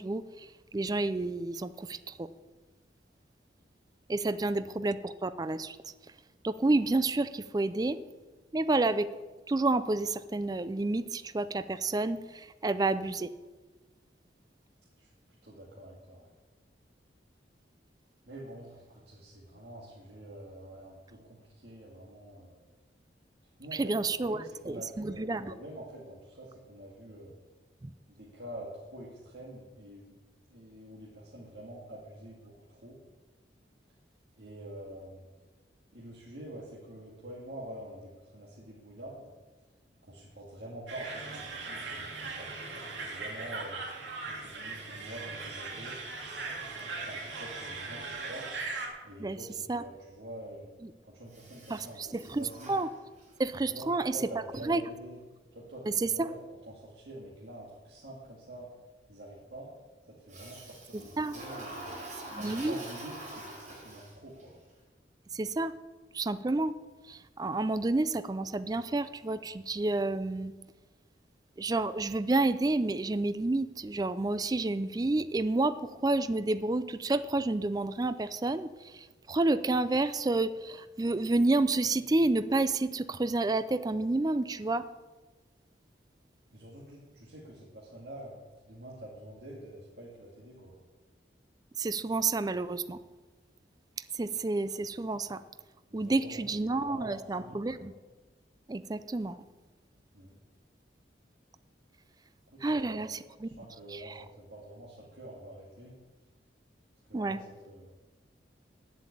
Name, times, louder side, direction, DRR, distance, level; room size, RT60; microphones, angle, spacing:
voice 1, 0.0-2.3 4.1-5.9 6.4-8.0 8.5-9.1 9.5-13.3 23.7-25.5 27.8-27.9 49.2-49.4 49.7-49.8 50.8-50.9 51.7-52.9 53.4-54.2 54.6-54.8 55.9-56.3 61.2-61.3 62.3-62.8 65.3-65.7 66.1-66.7 67.1-70.5 71.6-84.9 91.8-93.0 94.1-95.4 95.9-97.9 98.7-99.4 102.6-103.5 103.9-104.2 107.1-107.4, right 2 dB, 20° right, 13 dB, 0.4 m, -30 dB
voice 2, 15.4-16.3 18.3-22.6 23.6-23.9 24.2-27.3 28.1-30.1 30.5-33.0 34.4-35.2 35.9-39.3 40.1-42.5 43.0-43.8 44.3-46.0 47.0-48.5 49.0-50.7 51.0-52.0 52.3-52.7 53.6-55.2 55.5-56.4 56.7-58.7 59.1-59.7 60.1-62.0 62.4-64.6 86.5-88.4 88.7-90.8 95.9-97.9 100.1-100.3 102.5-103.1 103.4-105.9 107.1-107.9, right 1 dB, 60° right, -5 dB, 2.1 m, -46 dB
sound 1, 40.9-48.9, right 3 dB, 85° right, 2.8 m, -39 dB
Toilet flush, 51.3-53.5 60.3-64.4, right 1 dB, 45° right, 4.3 m, -45 dB
9.2 x 7.7 x 8.5 m, 1.2 s
head